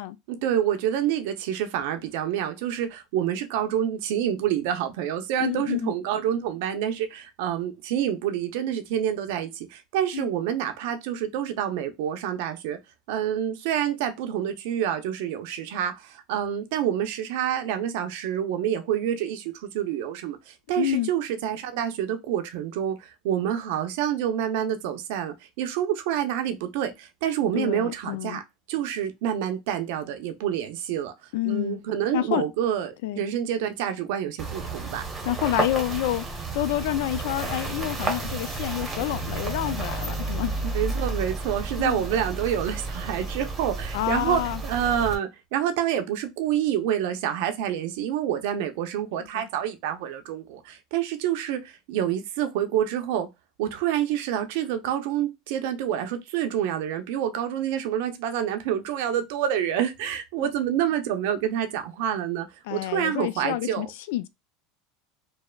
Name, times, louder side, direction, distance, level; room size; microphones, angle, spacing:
voice 1, 0.3-12.8 13.1-28.4 28.7-31.1 31.5-35.0 40.7-53.3 53.6-63.9, right 10 dB, 70° right, 0.6 m, -27 dB
voice 2, 5.4-5.9 10.1-10.3 20.8-21.1 27.5-28.4 31.3-31.8 32.1-32.4 33.0-33.2 35.2-36.2 36.5-40.5 41.8-42.1 43.9-44.6 49.3-49.5 60.4-60.5 62.7-64.3, left 14 dB, 75° left, 0.3 m, -28 dB
sound 1, 34.4-45.2, right 3 dB, 20° right, 0.9 m, -31 dB
3.1 x 2.0 x 2.3 m
supercardioid pair, 115°, 0 cm